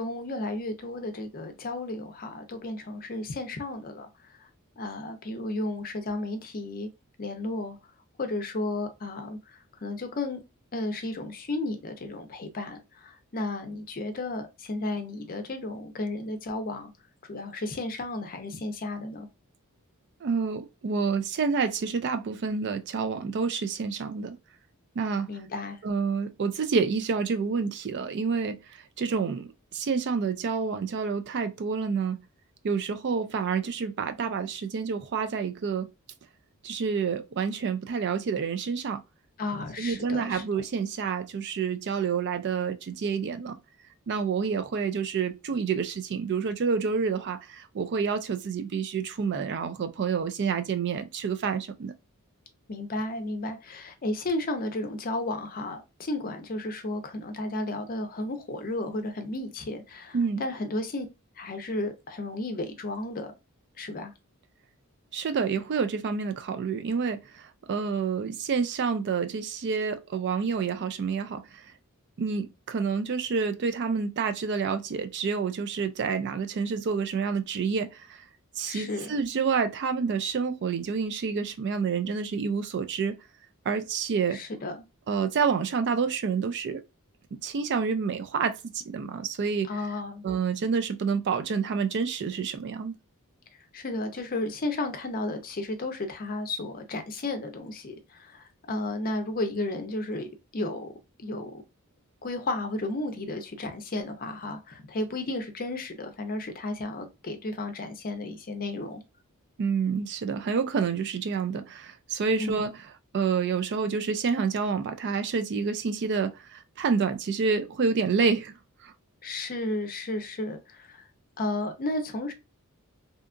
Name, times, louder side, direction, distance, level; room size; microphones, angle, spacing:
voice 1, 0.0-4.1 4.4-4.5 4.8-6.9 7.2-7.8 8.2-10.5 10.7-16.9 17.3-19.3 25.3-25.8 39.4-40.4 52.7-61.1 61.4-63.3 63.8-64.1 78.7-79.1 84.3-84.8 89.7-90.2 93.7-100.9 101.2-101.6 102.2-109.0 112.4-112.6 119.2-121.0 121.4-122.3, left 2 dB, 40° left, 0.5 m, -33 dB
voice 2, 20.2-24.4 25.0-25.3 25.8-28.6 29.0-32.2 32.6-35.9 36.6-39.0 39.8-43.6 44.1-51.9 60.1-60.4 65.1-67.4 67.7-71.6 72.2-78.0 78.6-83.2 83.7-84.4 85.1-86.8 87.4-89.7 90.2-92.9 109.6-112.7 113.1-118.5 118.8-118.9, right 5 dB, 50° right, 0.4 m, -28 dB
2.8 x 2.4 x 2.4 m
head